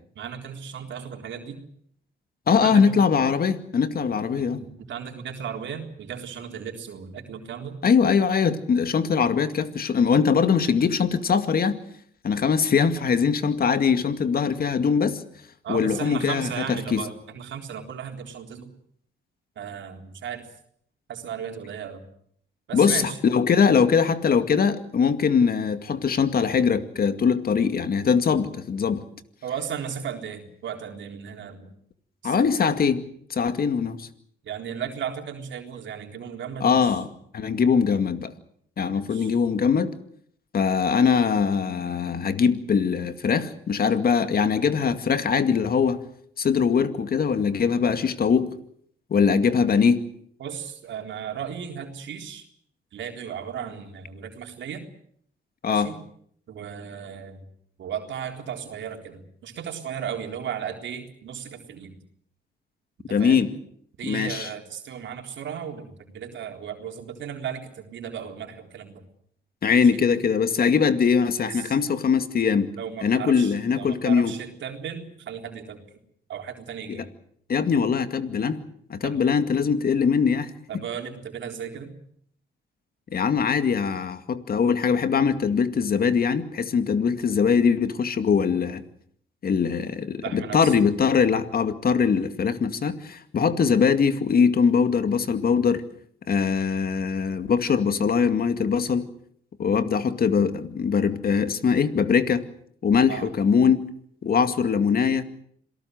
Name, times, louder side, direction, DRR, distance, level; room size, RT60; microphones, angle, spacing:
voice 1, 0.2-1.6 2.6-3.0 4.3-7.8 15.6-18.7 19.6-20.5 21.1-22.0 22.7-23.2 29.4-31.7 32.2-32.4 34.4-37.0 39.1-39.3 50.4-52.5 52.9-54.9 55.7-56.0 56.5-57.4 57.8-62.0 63.1-63.5 64.0-69.0 69.8-70.1 71.5-71.7 72.7-75.8 76.3-77.1 79.0-79.2 80.7-81.9 90.2-90.7 103.1-103.4, right 8 dB, 70° right, 3 dB, 3.9 m, -35 dB
voice 2, 2.5-4.6 7.8-11.8 12.2-15.2 15.7-17.0 22.7-29.0 32.2-34.1 36.6-37.1 37.3-38.3 38.8-39.9 40.5-46.0 46.4-48.5 49.1-50.1 55.6-55.9 63.1-63.5 64.0-64.5 69.6-72.7 73.0-74.3 76.9-77.0 77.5-78.6 78.9-80.5 83.1-88.8 89.4-95.8 96.3-99.1 99.6-102.5 102.8-103.9 104.2-105.2, left 6 dB, 50° left, 10 dB, 2.3 m, -22 dB
27.0 x 18.0 x 7.9 m, 0.66 s
cardioid pair, 90°, 20 cm